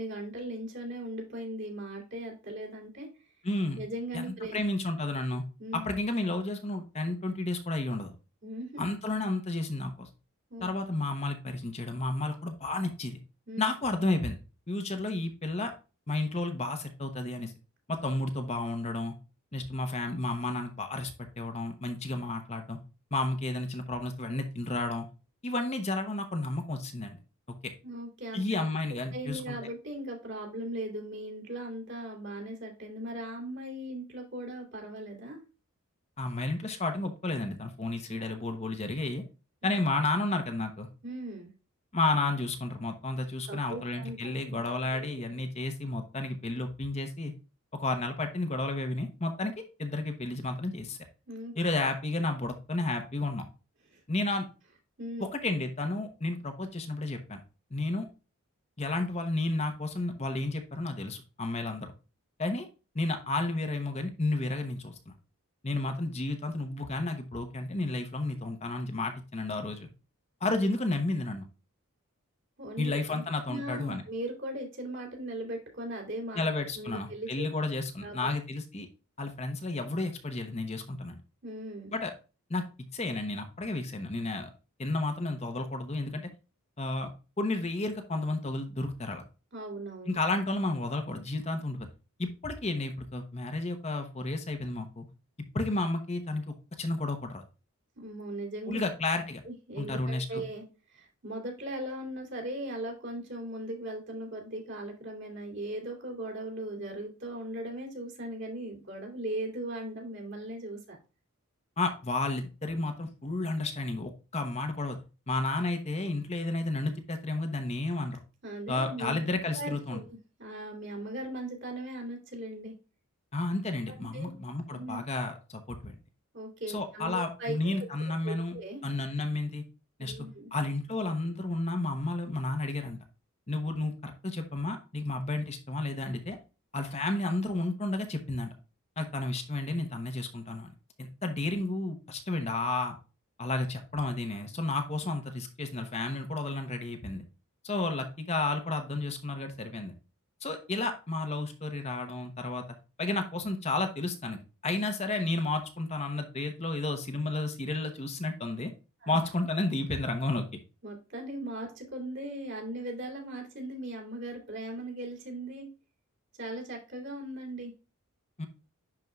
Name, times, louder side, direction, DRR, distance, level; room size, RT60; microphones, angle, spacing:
voice 1, 0.0-3.1 3.8-4.6 5.6-5.9 8.4-8.9 10.5-10.7 13.5-13.6 27.8-28.4 29.1-35.4 41.0-41.5 43.5-44.2 44.5-44.6 44.9-45.0 51.3-51.5 53.9-54.0 55.0-55.3 72.6-76.4 76.8-77.5 78.0-78.3 81.4-81.9 89.5-90.2 98.0-98.8 99.5-100.6 100.9-111.0 118.4-119.2 119.5-122.7 124.1-124.3 124.7-125.0 126.3-127.8 128.2-128.8 130.0-130.5 159.0-159.2 160.8-165.7 166.4-167.7, right 1 dB, 50° right, 0 dB, 3.0 m, -38 dB
voice 2, 3.4-3.8 4.1-5.4 5.7-8.1 8.8-10.1 10.6-13.2 13.6-14.4 14.7-15.7 16.1-17.5 17.9-19.1 19.5-22.8 23.1-25.1 25.4-27.2 27.6-27.7 28.3-29.6 36.2-39.2 39.6-40.9 41.9-47.3 47.7-49.5 49.8-51.0 51.5-53.4 54.1-54.5 55.2-57.4 57.7-58.1 58.8-61.9 62.4-62.7 62.9-65.1 65.6-69.9 70.4-71.5 72.8-74.0 76.3-78.9 79.2-81.2 81.9-82.1 82.5-82.6 82.9-84.5 84.8-86.3 86.8-87.1 87.4-89.2 90.1-91.9 92.2-95.0 95.5-97.4 98.7-99.4 99.8-100.4 111.8-115.0 115.3-118.2 118.7-120.0 123.3-126.0 126.7-128.6 128.8-129.6 130.0-133.0 133.5-136.4 136.7-138.5 139.0-140.7 141.0-143.0 143.4-147.2 147.6-149.9 150.4-152.6 153.0-158.7 159.1-160.5 168.4-168.5, left 2 dB, 30° left, 6 dB, 0.9 m, -32 dB
11.0 x 4.5 x 2.3 m, 0.32 s
head